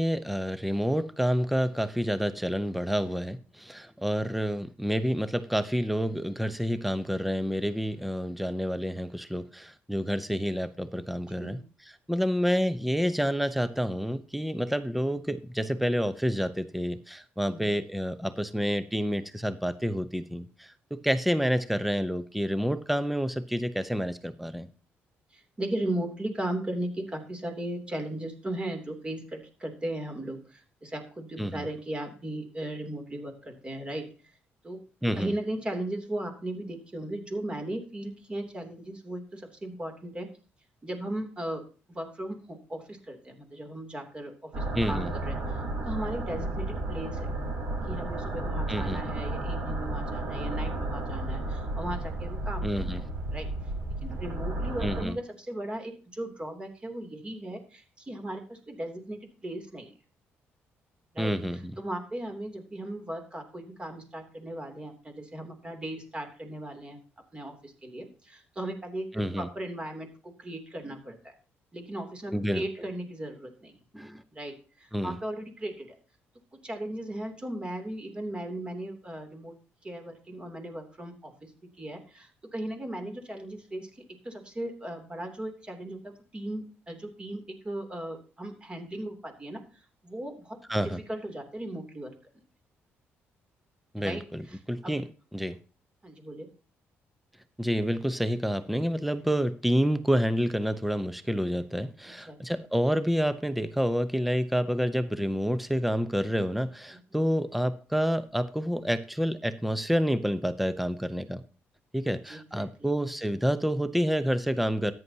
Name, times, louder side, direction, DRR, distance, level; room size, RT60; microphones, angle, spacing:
voice 1, 0.0-11.6 12.1-24.7 31.4-31.7 35.0-35.3 44.7-45.1 48.7-49.0 52.6-53.0 54.8-55.2 61.2-61.8 69.1-69.5 72.3-72.6 73.9-74.2 74.9-75.2 90.7-91.0 93.9-95.0 95.3-95.6 97.6-111.4 111.9-114.9, equal, ahead, 12 dB, 0.8 m, -28 dB
voice 2, 25.3-34.3 34.6-34.8 35.2-40.3 40.8-41.6 41.9-47.3 47.9-53.0 53.3-53.5 54.0-59.9 61.1-67.0 67.3-71.3 71.7-73.8 74.3-76.0 76.5-79.6 79.8-81.5 81.8-92.1 94.0-94.9 96.0-96.5 102.3-102.4 106.9-107.0 112.3-112.9, right 1 dB, 20° right, 5 dB, 3.0 m, -37 dB
sound 1, 44.5-55.0, right 2 dB, 50° right, 5.6 m, -33 dB
13.5 x 9.5 x 2.9 m, 0.37 s
cardioid pair, 105°, 5 cm